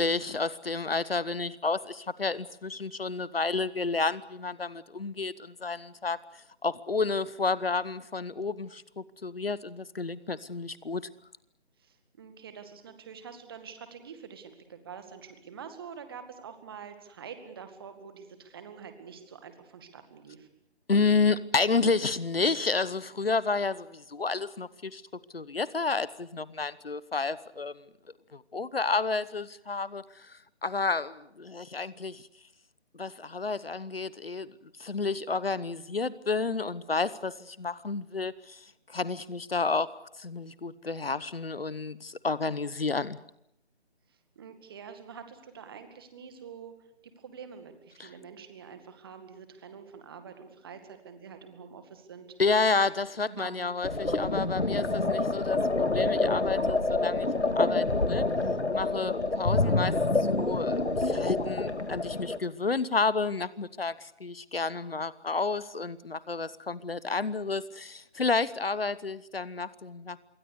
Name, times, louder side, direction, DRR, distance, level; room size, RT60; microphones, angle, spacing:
voice 1, 0.0-6.2 6.6-11.0 20.9-25.0 25.3-27.7 28.3-32.3 32.9-43.2 48.0-48.1 52.4-57.3 57.6-58.2 58.7-70.2, left 4 dB, 60° left, 18 dB, 1.1 m, -30 dB
voice 2, 11.8-20.5 44.4-46.8 47.0-52.3 53.2-53.7, right 6 dB, 20° right, 8 dB, 2.1 m, -46 dB
sound 1, 53.8-62.4, left 3 dB, 80° left, 2.1 m, -27 dB
27.0 x 22.5 x 6.8 m, 0.78 s
figure-of-eight pair, 155°, 33 cm